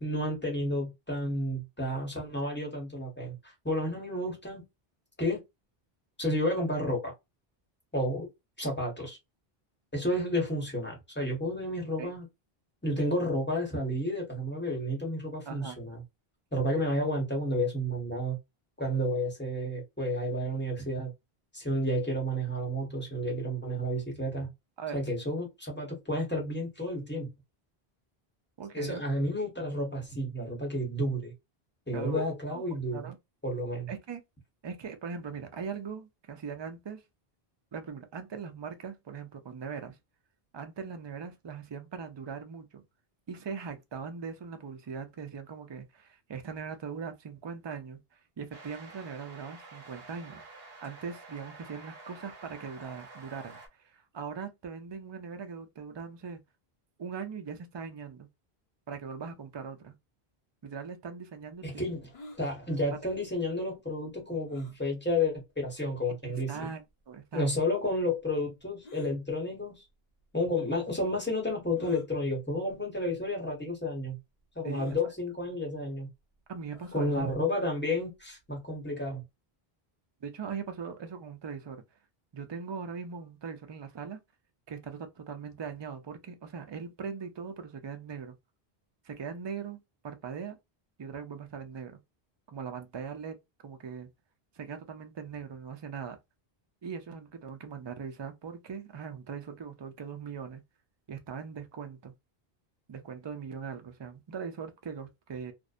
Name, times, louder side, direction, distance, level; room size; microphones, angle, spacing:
voice 1, 0.0-4.6 5.2-5.4 6.2-7.1 7.9-8.3 8.6-9.2 9.9-12.2 12.8-16.0 16.5-18.4 18.8-21.1 21.5-24.5 24.9-27.3 28.7-31.3 31.9-33.1 33.4-33.9 61.6-62.1 62.4-66.7 67.3-69.8 70.3-74.2 74.6-76.1 76.9-79.2, left 1 dB, 10° left, 1.0 m, -31 dB
voice 2, 15.5-15.8 24.8-25.0 28.6-29.0 31.9-32.2 32.5-32.6 32.9-33.2 33.9-34.2 34.6-37.0 37.7-40.0 40.5-42.8 43.3-50.4 50.8-56.4 57.0-58.3 58.9-59.9 60.6-61.7 66.2-66.8 67.1-67.5 74.6-75.0 76.5-77.3 80.2-81.8 82.3-84.2 84.7-88.3 89.0-89.8 90.0-90.6 91.0-92.0 92.5-93.4 93.6-94.1 94.5-96.2 96.8-100.6 101.1-102.1 102.9-105.5, right 6 dB, 45° right, 0.3 m, -40 dB
sound 1, 48.5-53.7, right 3 dB, 75° right, 1.0 m, -49 dB
sound 2, 62.1-62.4 64.5-64.8 65.6-65.7 66.5-66.8 68.8-69.1 70.2-70.3 71.7-72.1 73.0-73.1 73.4-73.5 74.7-75.0 76.7-77.1, left 2 dB, 45° left, 0.8 m, -47 dB
2.6 x 2.1 x 2.4 m
omnidirectional pair, 1.0 m